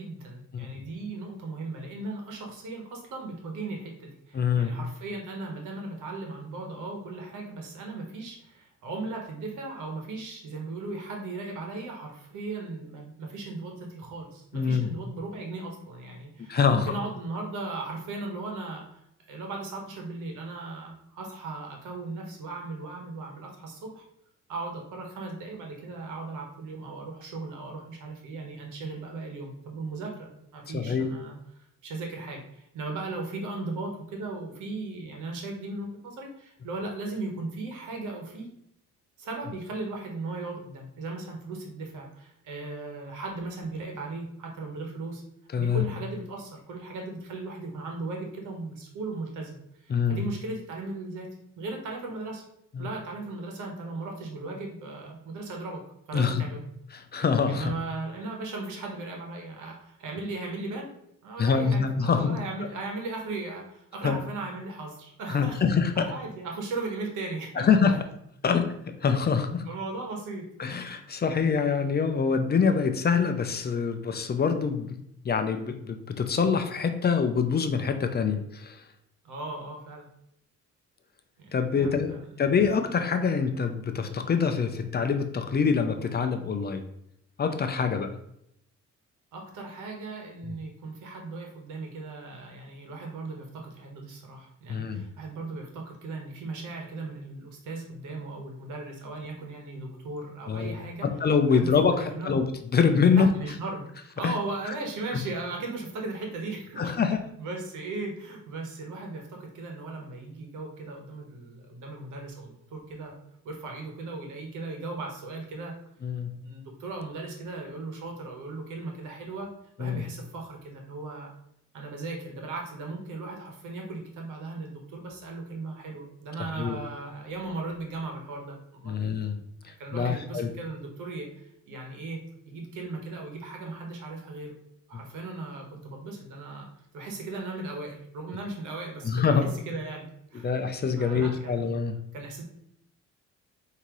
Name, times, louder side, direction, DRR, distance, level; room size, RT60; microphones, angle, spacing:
voice 1, 0.0-19.0 19.3-24.0 24.5-31.4 31.8-38.5 39.2-45.2 45.6-51.3 51.6-52.4 52.8-55.8 56.1-56.6 57.5-60.9 61.2-65.6 65.9-67.6 69.7-70.4 79.2-80.1 81.4-82.2 89.3-101.1 101.5-102.3 103.1-103.8 104.2-107.0 107.4-113.2 113.4-115.7 116.2-119.5 119.8-121.3 121.7-129.1 129.8-131.3 131.7-132.2 132.5-134.5 134.9-136.7 136.9-140.5 141.0-141.8 142.1-142.4, right 3 dB, 85° right, 1 dB, 1.2 m, -37 dB
voice 2, 4.3-4.8 14.5-14.9 16.5-16.9 30.7-31.1 45.5-45.8 49.9-50.2 52.7-52.8 56.1-56.4 56.9-57.7 61.4-62.4 64.0-64.2 65.3-66.1 67.6-68.0 68.4-68.7 69.0-69.7 70.6-75.0 75.2-78.8 81.5-86.8 87.4-88.1 94.7-95.0 100.5-102.5 102.7-103.3 104.2-104.3 105.1-105.2 106.8-107.2 116.0-116.3 119.8-120.0 126.6-126.8 128.9-129.4 129.9-130.5 139.0-139.5 140.4-141.9, left 6 dB, 35° left, 7 dB, 0.5 m, -25 dB
4.9 x 2.8 x 3.0 m, 0.75 s
cardioid pair, 90°, 30 cm